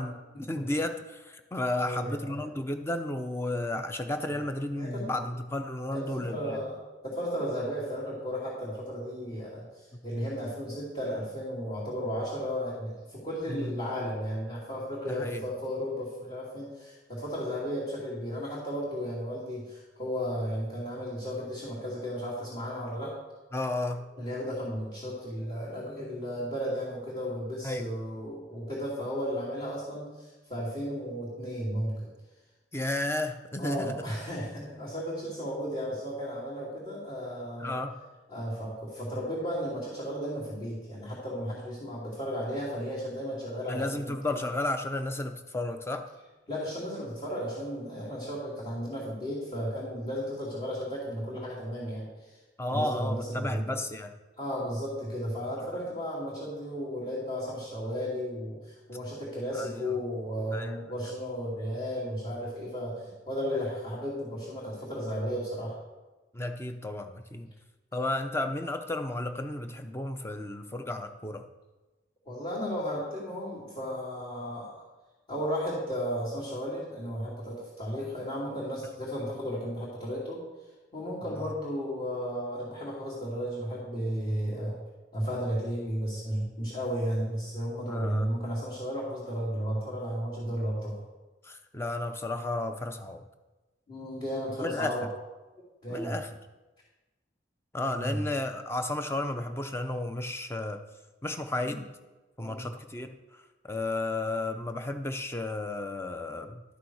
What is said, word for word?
من ديت. فحبيت رونالدو جدا، وشجعت ريال مدريد هي من كانت بعد انتقال كانت رونالدو لل... فترة كانت فترة ذهبية في تاريخ الكورة، حتى الفترة دي آه، اللي هي من ألفين وستة ل ألفين وعشرة، يعني في كل مم. العالم، يعني في دي أفريقيا، في, حقيقة. في أوروبا، في مش عارف فين. كانت فترة ذهبية بشكل كبير. أنا حتى برضو يعني والدي هو يعني كان عامل شبكة دش مركزة كده، مش عارف تسمع عنها ولا لأ، اه اه. اللي هي بتدخل ماتشات ال- ال- البلد يعني وكده، وبس ايوه. وكده. فهو اللي عاملها أصلا في ألفين واثنين ممكن. ياه. اه اصل أنا كنتش لسه موجود يعني، بس هو كان عاملها وكده. آه اه. آه فكنت فتربيت بقى ان الماتشات شغاله دايما في البيت، يعني حتى لو ما حدش بيسمع بتفرج عليها، فهي عشان دايما شغاله على لازم التلفزيون. تفضل شغال عشان الناس اللي بتتفرج، صح؟ لا مش عشان الناس اللي بتتفرج، عشان احنا الشبكه كانت عندنا في البيت، فكان لازم تفضل شغاله عشان تتاكد ان كل حاجه تمام يعني، بالنسبه اه اه، للناس بتتابع اللي... البث يعني. اه بالظبط كده. فاتفرجت بقى على الماتشات دي، ولقيت بقى عصام الشوالي و... وماتشات الكلاسيكو ايوه و- ايوه. وبرشلونه والريال ومش عارف ايه. فهو ده اللي حببني في برشلونه، كانت فتره ذهبيه بصراحه. اكيد طبعا اكيد. طبعا، انت مين اكتر المعلقين اللي بتحبهم في الفرجة على الكورة؟ والله انا لو هرتبهم، ف اول واحد آه، عصام الشوالي، لانه بحب طريقته في التعليق. اي نعم ممكن الناس كتير تنتقده، لكن بحب طريقته. وممكن اه برضو آه، بحب حافظ دراج، بحب آه، فهد العتيبي، بس مش مش قوي يعني. بس هم دول يعني، اه. ممكن عصام الشوالي وحافظ دراج لو هتفرج على ماتش دوري الابطال. لا، انا بصراحة فارس عوض. مم، جامد من فارس عوض. الاخر. من جامد. الاخر. اه، لان مم. عصام الشوالي ما بحبوش لانه مش مش محايد في مم. ماتشات كتير. آه ما بحبش. آه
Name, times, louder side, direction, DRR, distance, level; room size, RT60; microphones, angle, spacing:
voice 1, 0.0-6.6 9.9-10.0 13.5-13.8 15.1-15.4 23.5-24.1 27.6-27.9 32.7-34.0 37.6-37.9 43.7-46.1 52.6-54.1 55.5-55.7 59.6-59.8 60.5-60.8 66.3-67.5 67.9-71.4 81.2-81.5 87.9-88.3 91.4-93.2 94.6-95.1 95.9-96.3 97.7-100.8 101.2-101.9 102.4-106.6, left 2 dB, 15° left, 7 dB, 0.6 m, -33 dB
voice 2, 1.8-2.4 4.3-4.4 4.8-5.0 5.9-6.8 7.0-23.1 24.2-32.1 33.6-37.8 38.3-44.5 46.5-52.3 52.7-53.6 54.4-65.7 72.3-74.7 75.3-80.4 80.9-84.8 85.1-91.0 93.9-95.1 95.8-96.2 97.9-98.2 101.6-101.8 102.4-102.7, equal, 30° left, -10 dB, 2.8 m, -34 dB
12.0 x 6.7 x 4.7 m, 1.2 s
head